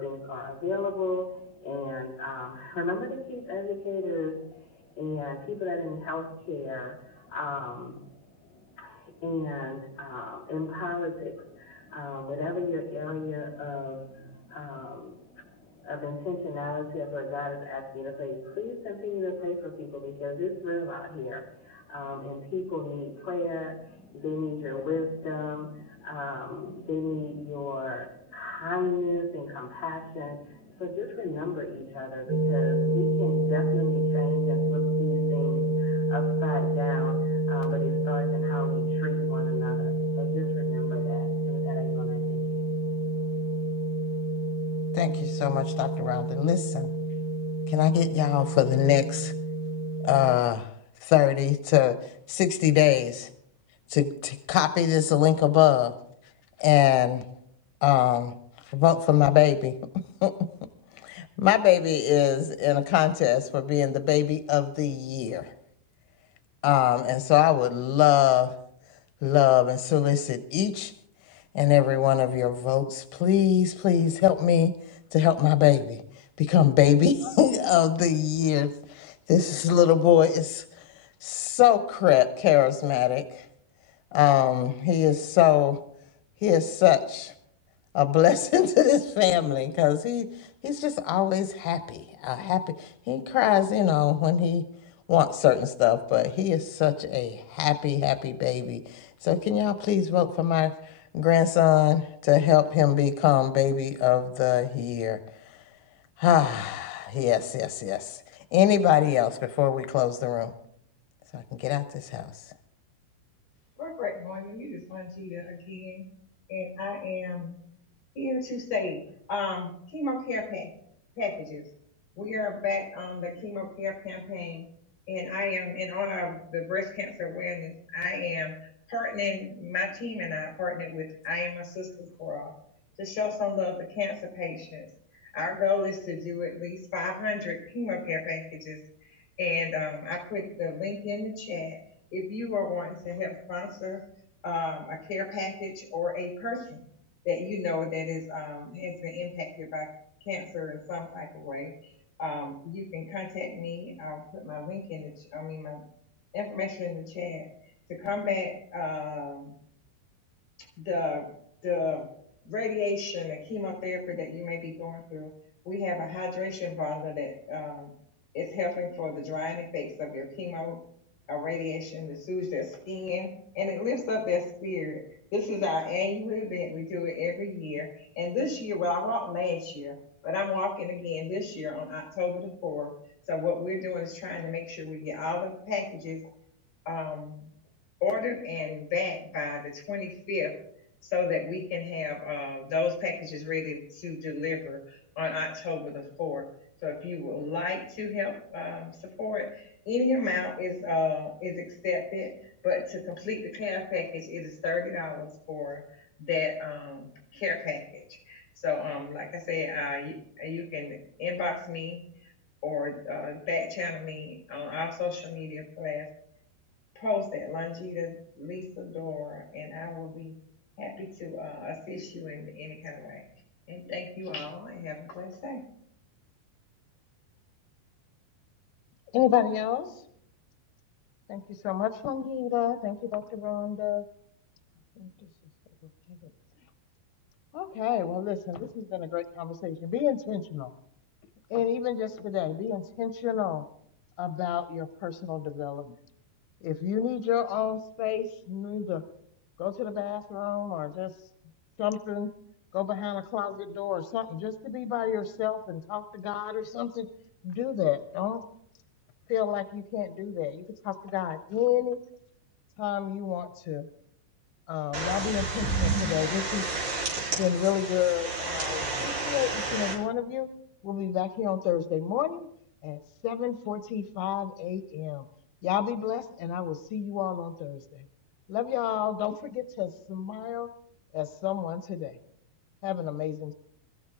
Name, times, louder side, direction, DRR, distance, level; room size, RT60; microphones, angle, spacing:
voice 1, 0.0-43.7, left 3 dB, 40° left, -1 dB, 4.5 m, -35 dB
sound 1, 32.3-50.4, right 1 dB, 75° right, 1.8 m, -28 dB
voice 2, 44.9-46.9 47.7-49.3 50.0-50.7 51.0-53.3 53.9-55.9 56.6-57.2 57.8-58.3 58.7-59.7 60.2-60.3 61.0-65.5 66.6-68.5 69.2-70.9 71.3-80.9 81.2-83.5 84.1-85.8 86.4-87.3 87.9-94.7 95.1-105.2 106.2-110.5 111.3-112.4 229.1-229.9 231.3-234.0 235.0-235.1 237.5-240.7 241.5-243.6 244.2-245.9 246.6-249.0 249.6-251.1 251.8-252.3 252.7-257.1 257.4-258.4 259.3-262.0 262.8-263.8 264.7-266.7 267.4-270.5 270.8-272.5 272.8-275.3 275.6-277.8 278.5-280.7 281.1-282.1 282.8-283.5, left 12 dB, 90° left, 10 dB, 3.0 m, -24 dB
voice 3, 113.8-116.0 116.5-117.5 118.2-119.0 119.3-120.7 121.2-121.6 122.2-124.7 125.1-132.5 133.0-134.9 135.3-139.1 139.4-141.8 142.1-144.0 144.4-146.9 147.3-149.9 150.2-151.7 152.2-155.8 156.3-157.5 158.0-159.5 160.8-161.3 161.6-162.1 162.4-165.3 165.7-167.9 168.4-170.8 171.3-173.3 173.6-175.0 175.3-179.9 180.2-182.9 183.3-186.2 186.9-187.5 188.0-190.5 191.0-196.5 196.8-202.3 202.6-205.8 206.2-212.0 212.6-216.1 217.0-220.3 220.8-223.2 223.7-225.6, left 4 dB, 60° left, 0 dB, 5.5 m, -32 dB
sound 2, 264.9-270.0, right 3 dB, 45° right, 7.0 m, -31 dB
28.0 x 15.0 x 2.4 m, 0.68 s
omnidirectional pair, 4.9 m